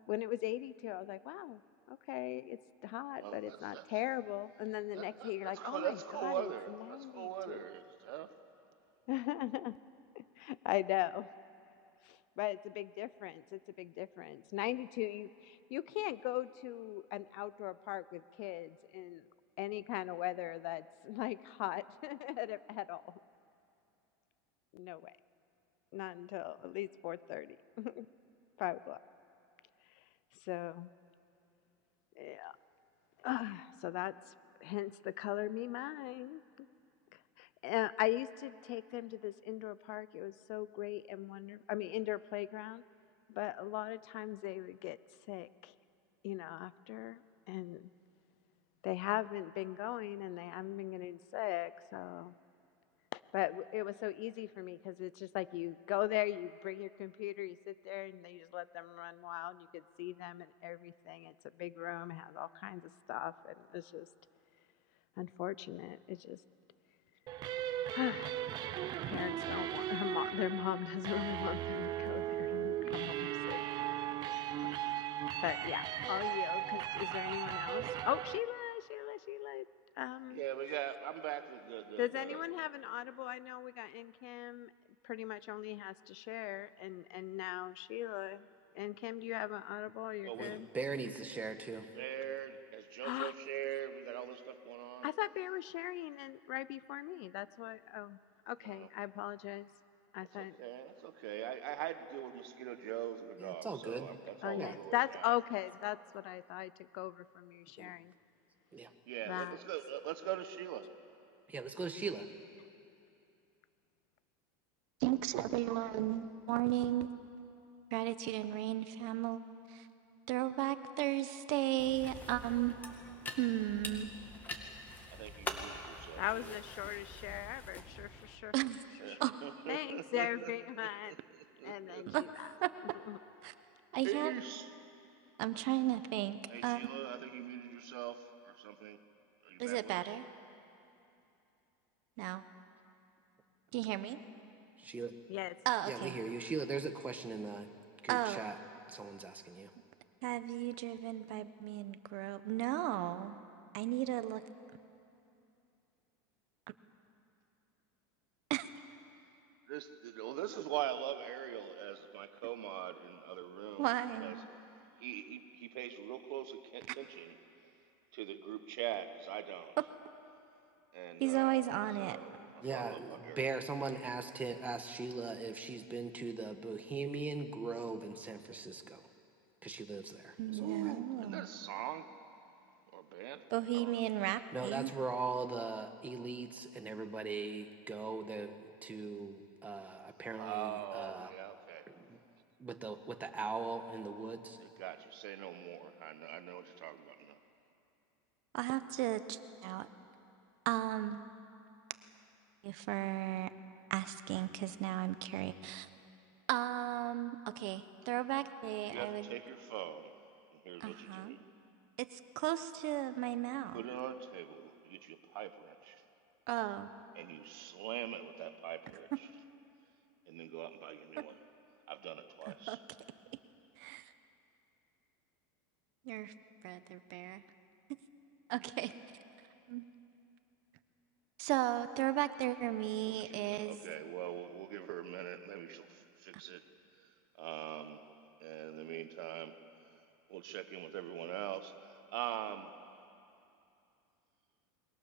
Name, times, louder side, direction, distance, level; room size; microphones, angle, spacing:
voice 1, 0.1-1.6 1.9-7.6 9.1-9.8 10.1-11.3 12.0-19.3 19.6-23.2 24.7-25.1 25.9-28.1 28.6-29.0 30.4-30.9 32.2-32.5 33.2-34.1 34.6-36.7 37.1-42.8 43.3-45.0 45.3-45.7 46.2-47.9 48.8-52.3 53.1-64.1 65.2-66.4 67.9-68.4 69.0-73.6 75.4-79.7 80.0-80.4 82.0-84.7 85.0-88.5 88.7-90.7 93.0-93.3 95.0-98.2 98.5-99.7 100.1-100.6 104.4-108.1 109.3-109.6 126.1-128.5 129.1-129.2 129.7-131.1 131.6-132.5 133.1-133.2 145.3-145.5, left 18 dB, 55° left, 0.6 m, -39 dB
voice 2, 3.2-3.9 4.9-8.4 80.3-82.4 90.2-90.6 91.9-95.1 98.6-98.9 100.3-105.3 109.1-110.9 125.1-126.6 129.0-131.2 131.6-132.1 134.0-134.7 136.5-139.0 139.4-140.1 159.7-163.9 164.2-164.4 165.0-167.7 168.1-169.8 170.9-173.5 180.5-182.1 182.9-184.0 190.3-191.9 194.6-197.4 208.9-210.1 210.5-211.4 213.7-216.0 217.1-219.3 220.3-221.4 221.9-222.8 233.0-236.6 237.0-238.0 238.4-239.6 239.8-240.0 240.3-242.7, right 12 dB, 75° right, 1.4 m, -43 dB
sound 1, 67.3-78.4, right 12 dB, 35° right, 0.6 m, -37 dB
voice 3, 90.3-91.9 103.4-104.1 104.6-104.7 107.8-107.9 108.7-108.9 111.5-112.3 144.8-145.1 145.9-147.7 148.0-148.5 148.9-149.7 172.6-179.0 179.6-180.9 184.5-191.3 191.9-192.2 192.6-194.6, right 4 dB, 15° right, 1.4 m, -40 dB
voice 4, 115.0-117.1 117.9-119.4 119.7-119.9 120.3-122.8 123.4-124.1 128.5-128.8 129.2-129.4 132.1-132.7 133.4-133.5 133.9-134.3 135.4-136.9 139.6-140.2 142.2-142.4 143.7-144.2 145.6-146.2 148.1-148.4 150.2-153.4 153.7-154.4 158.5-158.6 163.8-164.4 171.2-172.2 180.4-181.5 183.5-184.9 198.5-199.9 200.7-201.2 202.6-203.5 203.9-205.9 206.5-209.3 210.8-211.4 212.0-213.8 216.5-216.9 219.1-219.2 222.7-222.8 223.8-224.1 226.0-226.3 226.6-227.4 228.5-228.9 229.7-229.8 231.4-233.8, right 15 dB, 60° right, 1.0 m, -35 dB
sound 2, 121.8-128.4, left 2 dB, 15° left, 2.1 m, -46 dB
28.5 x 22.0 x 7.3 m
supercardioid pair, 145°, 12 cm